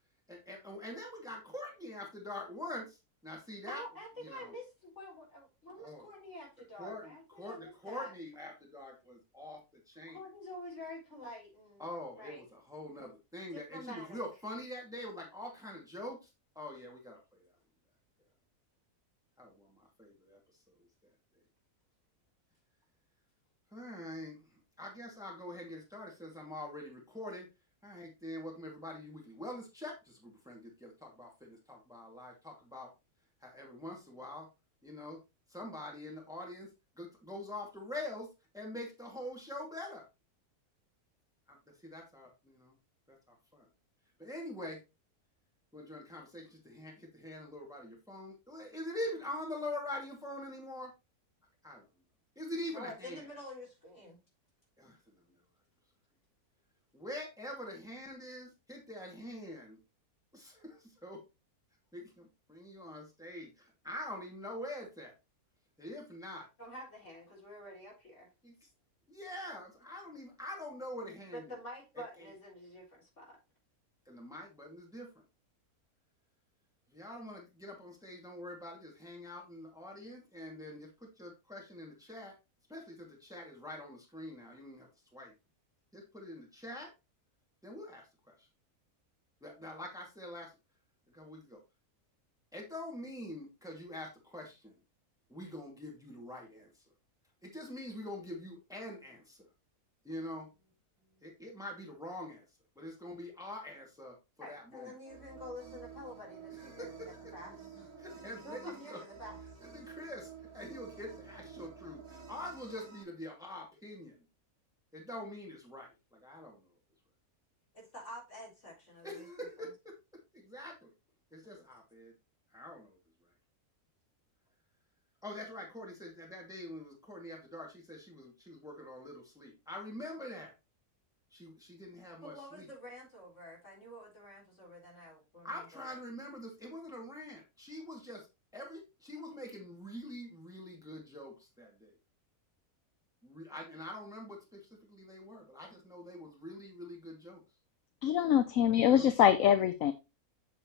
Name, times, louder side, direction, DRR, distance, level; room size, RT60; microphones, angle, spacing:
voice 1, 0.3-3.8 4.2-4.5 5.8-6.1 6.8-10.2 11.8-16.3 16.6-17.5 19.4-20.9 23.7-27.5 27.8-32.9 33.4-34.5 34.8-35.2 35.5-36.7 37.0-40.0 41.5-42.8 43.1-43.7 44.2-44.8 45.7-50.9 51.6-52.0 52.4-53.3 54.8-55.4 56.9-59.8 60.3-61.2 61.9-65.1 65.8-66.5 68.4-68.5 69.1-71.6 72.2-72.3 74.1-75.2 76.9-82.4 82.7-85.3 85.9-86.9 87.6-88.5 89.4-90.6 91.1-91.6 92.5-94.8 95.3-96.8 97.4-99.5 100.0-100.5 101.2-102.4 102.8-104.9 106.5-107.3 108.0-109.0 109.6-114.3 114.9-116.7 119.0-119.9 120.3-120.9 121.3-122.1 122.5-123.0 125.2-130.5 131.3-132.7 135.4-138.3 138.5-141.9 143.2-147.4 148.8-149.1, left 1 dB, ahead, -1 dB, 2.3 m, -45 dB
voice 2, 3.7-8.1 10.1-11.8 12.2-12.4 13.5-14.2 52.7-54.2 66.6-68.3 68.6-68.7 71.3-73.4 104.4-107.9 108.4-108.9 109.2-109.4 109.8-109.9 117.7-119.7 121.6-121.7 132.2-135.9 145.6-145.8, left 1 dB, 50° left, -3 dB, 4.3 m, -48 dB
sound 1, 105.0-113.0, right 6 dB, 80° right, 2.0 m, -51 dB
voice 3, 148.0-149.9, left 10 dB, 70° left, 11 dB, 1.0 m, -24 dB
8.1 x 6.4 x 3.1 m, 0.25 s
omnidirectional pair, 1.6 m